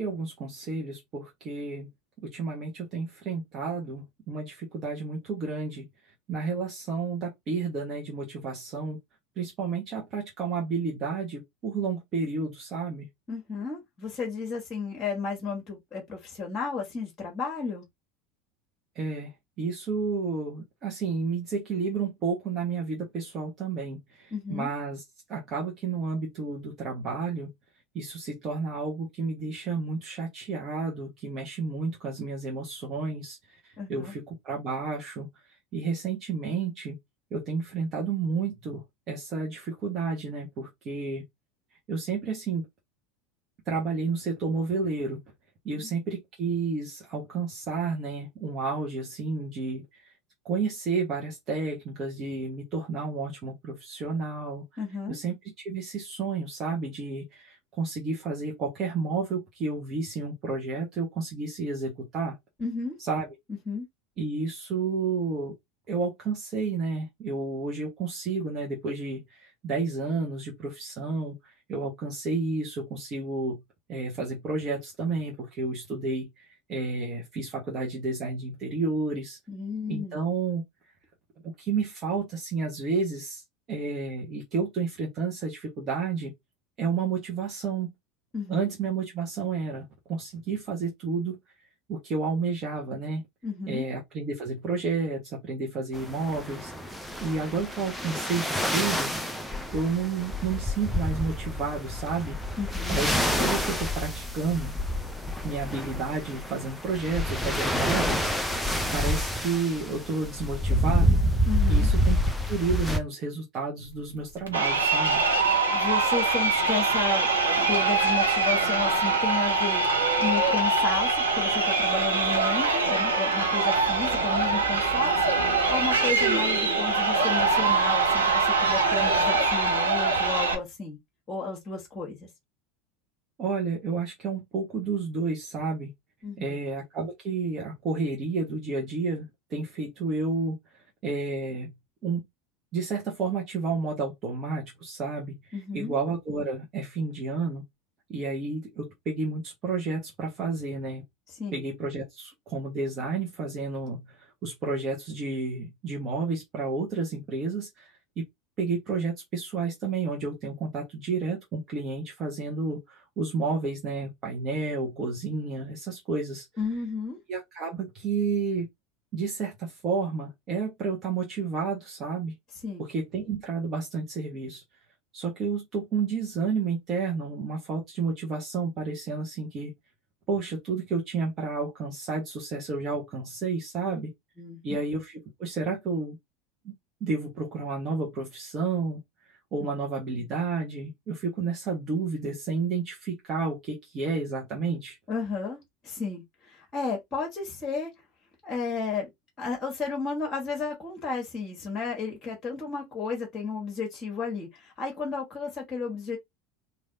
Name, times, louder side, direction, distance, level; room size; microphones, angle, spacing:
voice 1, 0.0-1.9 2.2-5.9 6.3-9.0 9.4-13.1 18.9-19.3 19.6-25.0 25.3-27.5 27.9-33.4 33.6-35.3 35.7-37.0 37.3-38.8 39.1-41.2 41.9-42.6 43.7-45.2 45.6-49.9 50.4-54.6 55.1-55.3 55.6-62.4 63.0-63.3 64.2-65.5 65.9-71.3 71.7-73.6 73.9-76.3 76.7-79.4 79.9-80.6 81.6-83.4 83.7-86.3 86.8-87.9 88.5-91.4 91.9-93.2 93.7-96.7 97.2-99.1 99.7-102.4 102.9-104.7 105.4-108.3 108.9-111.2 111.7-112.2 112.5-115.2 133.4-135.9 136.4-140.6 141.0-141.7 142.0-142.2 142.7-147.6 148.1-151.0 151.5-157.9 158.2-158.3 158.6-166.4 167.3-168.7 169.1-172.3 172.9-174.6 175.1-179.7 180.3-184.1 184.6-186.2 186.6-186.7 187.0-189.0 189.5-195.0, right 4 dB, 40° right, 1.2 m, -31 dB
voice 2, 13.3-17.8 24.3-24.7 33.8-34.1 54.8-55.2 62.6-63.0 63.7-63.9 79.5-80.2 88.3-88.7 93.4-93.8 102.6-103.0 111.5-111.9 115.7-117.3 117.6-131.0 131.3-132.3 136.2-136.6 145.5-145.9 151.3-151.6 166.6-167.2 172.6-172.9 183.8-184.0 184.4-184.6 189.6-189.7 195.1-195.6 195.8-197.9 198.4-199.1 199.4-206.2, left 4 dB, 25° left, 1.4 m, -33 dB
sound 1, 95.9-113.0, equal, ahead, 0.7 m, -28 dB
Crowd, 114.5-130.5, right 3 dB, 80° right, 0.8 m, -23 dB
3.3 x 2.8 x 2.6 m
figure-of-eight pair, 75°, 0 cm